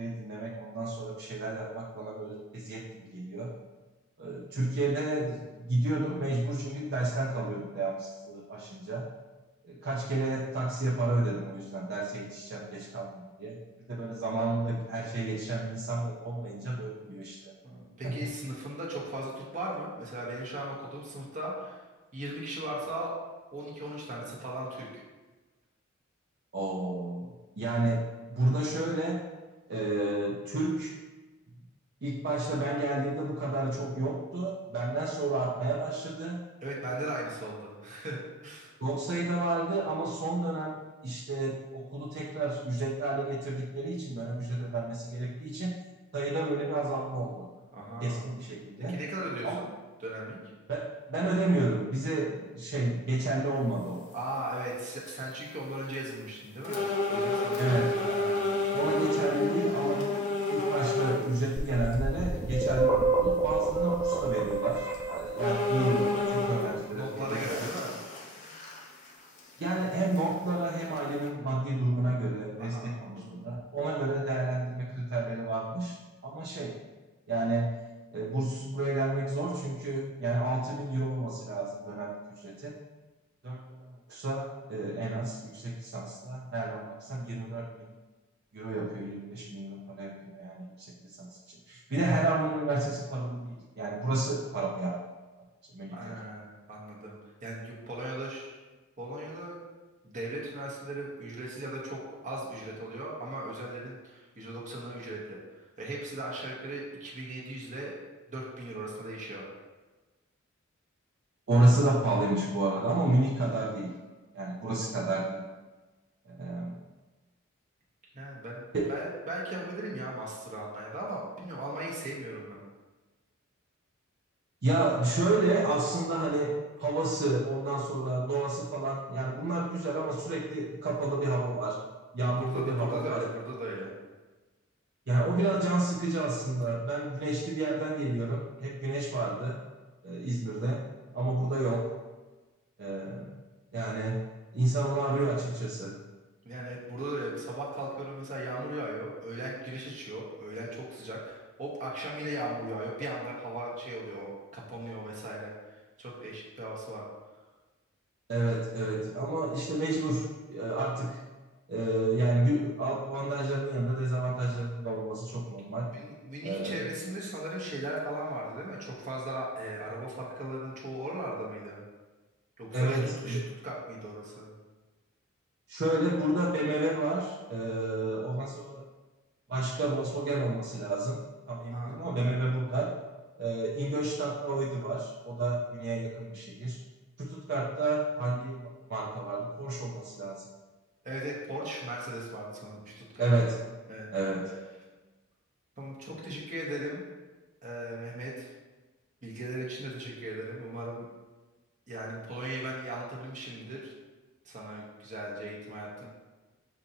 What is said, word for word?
dinlemek, ondan sonra bir şeyler yapmak bana böyle eziyet gibi geliyor. Eee, Türkiye'de gidiyordum mecbur çünkü dersten kalıyordum devamsızlığı aşınca. Eee, kaç kere taksiye para ödedim o yüzden derse yetişeceğim, geç kalmayayım diye. Bir de böyle zamanında her şeye yetişen bir insan olmayınca böyle oluyor işte. Peki sınıfında çok fazla Türk var mı? Mesela benim şu an okuduğum sınıfta yirmi kişi varsa on iki on üç tanesi falan Türk. O yani burada şöyle e, Türk ilk başta ben geldiğimde bu kadar çok yoktu. Benden sonra artmaya başladı. Evet, bende de aynısı oldu. Çok sayıda vardı ama son dönem işte okulu tekrar ücretli hale getirdikleri için, dönem ücret ödenmesi gerektiği için sayıda böyle bir azalma oldu. Aha. Keskin bir Peki şekilde. ne kadar ödüyorsun Ama dönemlik? ben, ben ödemiyorum. Bize şey geçerli olmadı o. Aa evet, se- sen çünkü ondan önce yazılmıştın değil mi? Öyle sanırım. Evet. Ona geçerli değil ama ilk başta ücretli gelenlere geçerli oldu. Bazılarına burs da veriyorlar. Yani iyi oluyor. Türk öğrencilere Notlara göre değil mi? yani hem notlara hem ailenin maddi durumuna göre Aha. destek konusunda ona göre değerlendirme kriterleri varmış. Ama şey yani e, burssuz buraya gelmek zor çünkü yani altı bin euro olması lazım dönemlik ücreti. dört dönem okusa e, en az yüksek lisansla nereden baksan yirmi dört bin euro yapıyor, yirmi beş bin euro para yapıyor yani yüksek lisans için. Bir de her Alman üniversitesi paralı değil. Yani burası paralı yani. Münih. Ha, anladım. Yani Polonya'da Polonya'da devlet üniversiteleri ücretsiz ya da çok az ücret alıyor ama özellerin yüzde doksanı ücretli. Ve hepsi de aşağı yukarı iki bin yedi yüz ile dört bin euro arasında değişiyor. Orası da pahalıymış bu arada ama Münih kadar değil. Yani burası kadar değil. Ee, Yani ben, e, ben belki yapabilirim ya master Almanya'da ama bilmiyorum, Almanya'yı sevmiyorum ben. Ya şöyle aslında hani havası, ondan sonra doğası falan yani bunlar güzel ama sürekli kapalı bir hava var. Burada Yağmurlu bir da burada hava da var. öyle, burada da öyle. Yani o biraz can sıkıcı aslında. Ben güneşli bir yerden geliyorum. Hep güneş vardı e, İzmir'de ama burada yok. E, yani insan onu arıyor açıkçası. Yani evet, burada da öyle. Sabah kalkıyorum mesela yağmur yağıyor. Öğlen güneş açıyor. Öğlen çok sıcak. Hop akşam yine yağmur yağıyor. Bir anda hava şey oluyor. Kapanıyor vesaire. Çok değişik bir havası var. Evet, evet ama işte mecbur e, artık e, yani bir avantajlarının yanında dezavantajlarının da olması çok normal. Mün- E, Münih çevresinde sanırım şeyler falan vardı değil mi? Çok fazla e, araba fabrikalarının çoğu oralarda mıydı? Yoksa evet, Stutt Stuttgart mıydı orası? şöyle burada B M W var. E, ondan sonra başka Volkswagen olması lazım. Tam emin değilim Ha. ama B M W burada. E, Ingolstadt Freude var. O da Münih'e yakın bir şehir. Stuttgart'ta hangi marka vardı? Porsche olması lazım. Evet, evet, Porsche, Mercedes vardı sanırım Stuttgart'ta. Evet, Evet. evet. Tamam, çok teşekkür ederim e, Mehmet. Bilgiler için de teşekkür ederim. Umarım yani Polonya'yı ben iyi anlatabilmişimdir sana güzelce eğitim hayatım.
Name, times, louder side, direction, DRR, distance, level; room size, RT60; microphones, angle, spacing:
voice 1, 0.0-3.5 4.2-9.0 9.6-13.6 13.9-17.4 18.0-18.1 26.5-27.3 27.6-29.3 29.7-31.0 32.0-36.4 38.8-40.8 41.0-45.7 46.1-47.5 48.0-49.0 49.4-49.6 50.7-54.0 57.6-57.9 58.7-60.1 60.5-67.6 69.6-75.9 76.2-76.7 77.3-77.7 78.1-82.7 83.4-87.9 88.5-91.4 91.7-95.0 95.7-96.0 111.5-113.9 114.3-115.5 116.3-116.7 118.7-119.0 124.6-131.8 132.1-133.2 135.1-139.5 140.0-140.8 141.1-141.9 142.8-143.4 143.7-144.2 144.5-146.0 158.3-161.2 161.7-165.9 166.4-166.9 172.7-173.4 175.7-178.8 179.5-181.2 181.5-182.9 183.4-186.8 187.2-190.4 193.2-193.6 194.1-194.6, right 2 dB, 55° right, -5 dB, 0.6 m, -31 dB
voice 2, 17.6-21.8 22.1-23.1 23.5-25.0 36.6-38.7 47.7-48.2 48.9-49.7 50.0-50.4 54.1-58.9 66.5-66.6 66.9-67.9 72.6-73.4 95.9-97.2 97.4-98.6 99.0-99.6 100.0-107.9 108.3-109.4 118.1-122.6 132.3-133.9 146.4-157.0 165.9-171.8 172.6-174.5 181.7-182.0 191.0-193.5 193.9-194.1 195.8-197.1 197.6-198.5 199.2-201.1 201.9-203.9 204.4-206.1, right 1 dB, 40° right, -4 dB, 1.1 m, -38 dB
sound 1, 54.3-54.4 54.9-55.3 55.9-56.0 56.6-61.3 61.9-62.0 64.4-64.5 64.9-65.0 65.4-66.8 67.3-69.1 69.4-69.5 70.2-70.3 70.9-71.3, left 2 dB, 40° left, 0.6 m, -30 dB
sound 2, 61.6-66.4, right 3 dB, 10° right, 0.3 m, -28 dB
7.1 x 2.6 x 2.8 m, 1.2 s
head